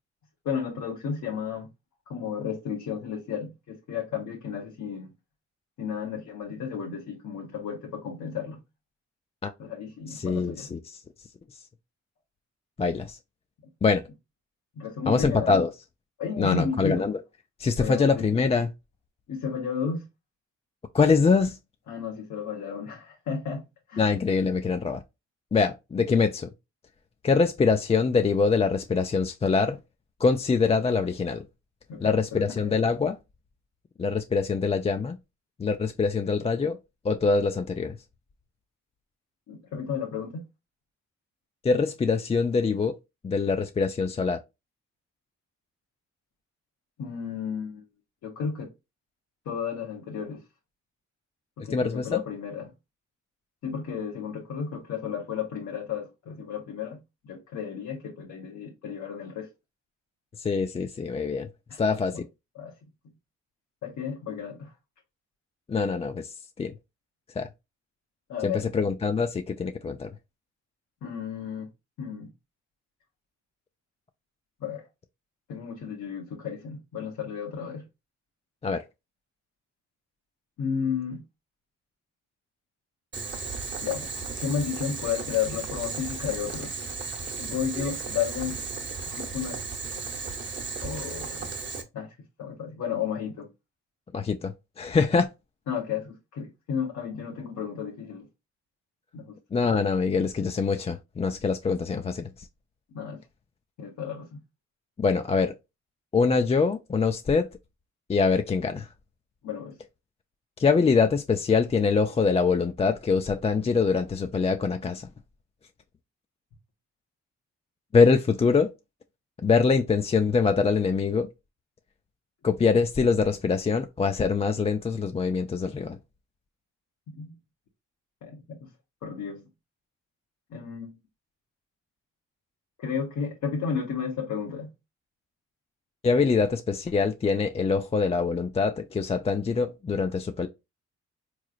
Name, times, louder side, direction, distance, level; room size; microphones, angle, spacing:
voice 1, 0.4-1.7 2.1-5.1 5.8-8.6 9.6-10.7 14.8-15.6 16.2-17.1 17.8-18.3 19.3-20.0 21.9-24.1 31.9-32.7 39.5-40.4 47.0-47.8 48.2-48.7 49.4-50.4 51.6-52.7 53.6-59.5 61.7-61.8 62.1-62.2 62.5-62.7 63.8-64.7 68.3-68.7 71.0-71.7 72.0-72.3 74.6-74.8 75.5-77.9 80.6-81.2 83.8-84.1 84.4-86.8 87.4-88.6 89.2-89.6 90.8-91.5 91.9-93.5 95.7-98.3 99.1-99.4 102.9-103.2 103.8-104.4 109.4-109.8 127.1-127.4 128.2-128.7 129.0-129.4 130.5-130.9 132.8-134.7, left 7 dB, 80° left, 1.0 m, -33 dB
voice 2, 10.1-11.0 12.8-13.2 13.8-14.0 15.1-15.7 16.4-17.1 17.6-18.7 20.9-21.6 24.0-25.0 25.5-26.5 27.2-29.8 30.2-31.5 32.0-33.2 34.0-35.2 35.6-36.8 37.0-38.0 41.6-43.0 43.2-44.4 51.7-52.2 60.4-61.5 61.8-62.2 65.7-66.7 67.4-67.5 68.4-70.1 78.6-78.8 94.1-95.3 99.5-102.3 105.0-105.5 106.1-107.5 108.1-108.9 110.6-115.1 117.9-118.7 119.4-121.3 122.4-126.0 136.0-140.5, left 5 dB, 20° left, 0.3 m, -24 dB
Boiling, 83.1-91.8, right 4 dB, 40° right, 1.0 m, -35 dB
3.7 x 3.1 x 2.3 m
cardioid pair, 75°, 29 cm